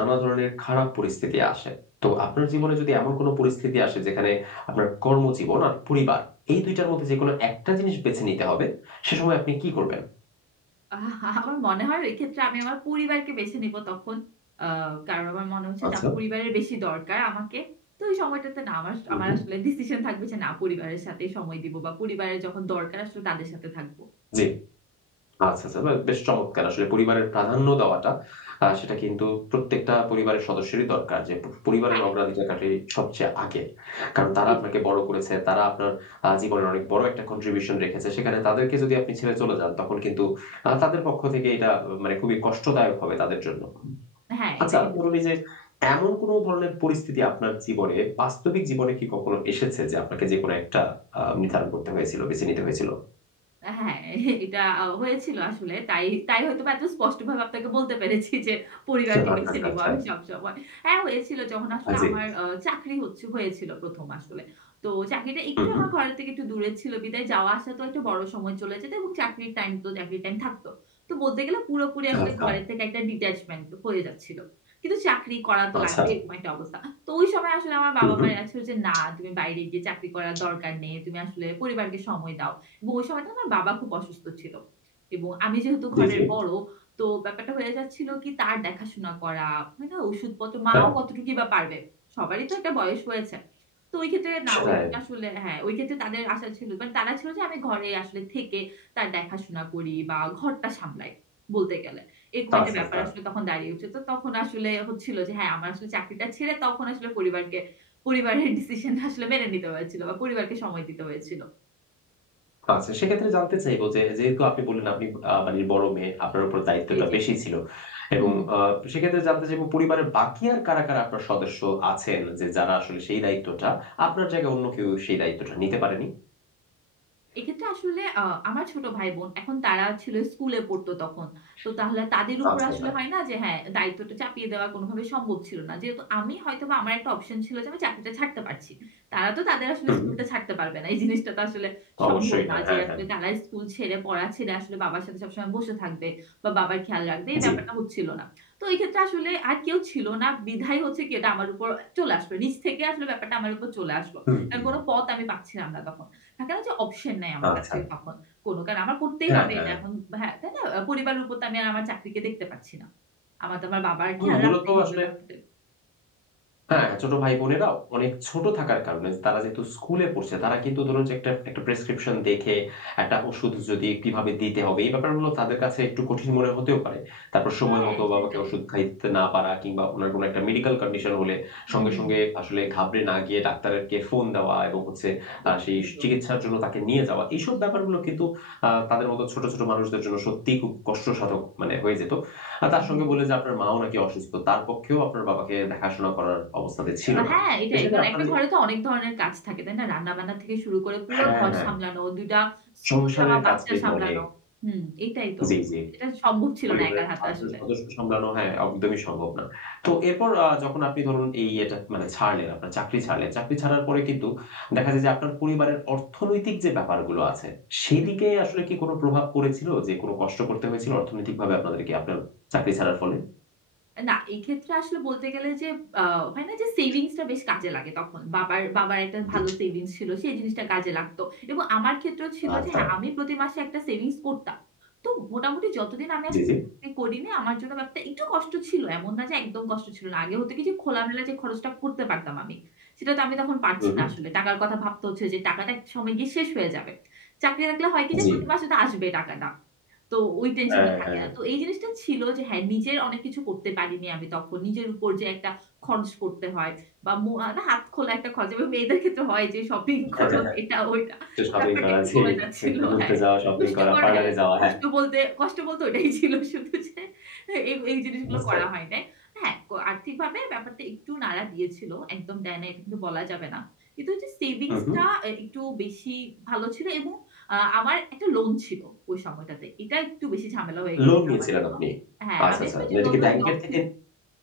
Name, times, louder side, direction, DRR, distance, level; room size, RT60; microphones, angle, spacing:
voice 1, 0.0-1.7 2.0-10.0 15.8-16.1 19.1-19.4 24.3-24.5 25.4-31.4 31.6-44.0 44.7-53.0 59.1-60.0 61.9-62.1 65.6-65.8 72.1-72.6 75.7-76.1 78.0-78.3 85.9-86.3 90.7-90.9 94.5-94.9 102.5-102.7 102.9-103.1 112.7-126.1 132.4-132.5 132.8-132.9 139.9-140.1 142.0-143.0 147.3-147.6 154.3-154.7 157.4-157.8 159.3-159.8 164.2-165.1 166.7-171.4 171.7-197.3 197.7-198.3 201.1-201.7 202.9-204.2 205.4-205.8 206.7-222.2 222.5-223.2 232.4-232.9 236.3-236.6 243.8-244.0 248.1-248.4 250.7-251.3 260.2-260.5 261.4-264.7 268.2-268.6 274.7-275.0 281.0-281.9 282.4-283.8, left 4 dB, 60° left, 2 dB, 1.0 m, -24 dB
voice 2, 10.9-14.2 14.6-17.7 18.0-23.9 31.9-32.1 34.5-34.6 44.3-45.0 53.6-64.4 64.8-70.6 71.1-74.4 74.8-76.7 77.1-82.5 82.8-84.6 85.1-86.6 87.0-91.8 92.2-93.2 93.9-101.1 101.5-102.0 102.3-107.6 108.1-111.5 116.9-117.2 118.2-118.5 127.4-138.7 139.1-141.7 142.1-146.1 146.4-148.2 148.6-154.1 154.5-155.8 156.4-158.1 158.4-162.3 162.6-162.9 163.4-165.0 177.7-178.4 181.7-182.2 185.8-186.1 192.9-193.1 197.0-202.5 202.8-204.3 204.6-205.5 206.0-207.6 224.0-234.5 235.0-236.5 237.0-242.6 243.0-249.5 250.1-255.6 255.8-256.7 257.0-261.8 262.1-263.2 263.6-264.3 264.6-269.0 269.4-273.6 274.0-279.6 279.9-281.1 281.7-281.8 282.2-283.8, right 4 dB, 35° right, 4 dB, 0.7 m, -28 dB
3.0 x 2.7 x 2.5 m, 0.32 s
cardioid pair, 90°, 30 cm